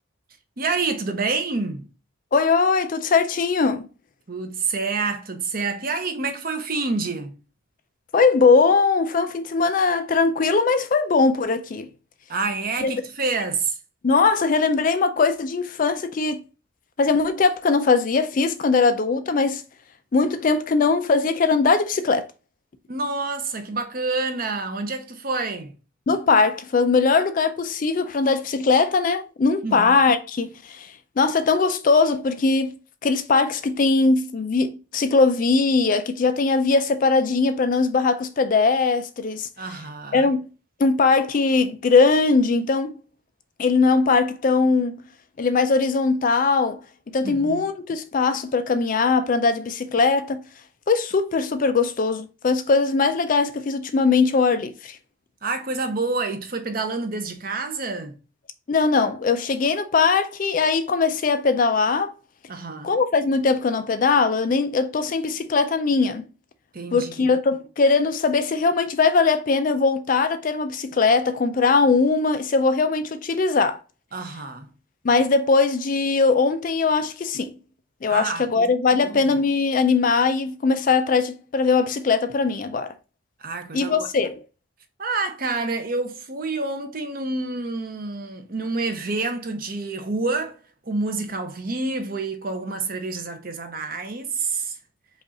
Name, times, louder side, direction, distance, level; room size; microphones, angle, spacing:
voice 1, 0.6-1.9 4.3-7.3 12.3-13.8 22.9-25.7 29.6-29.9 39.6-40.3 47.2-47.6 55.4-58.1 62.5-62.9 66.7-67.1 74.1-74.7 78.1-79.2 83.4-84.1 85.0-90.6 90.9-94.8, right 3 dB, 45° right, 0.7 m, -28 dB
voice 2, 2.3-3.9 8.1-11.9 12.8-12.9 14.0-16.4 17.0-19.6 20.1-22.3 26.1-39.8 40.1-40.4 40.8-43.0 43.6-45.0 45.4-46.8 47.1-50.4 50.9-55.0 58.7-62.1 62.8-66.2 66.9-73.8 75.0-77.6 78.0-82.9 83.7-84.3, left 4 dB, 40° left, 0.3 m, -20 dB
5.3 x 2.4 x 4.0 m
head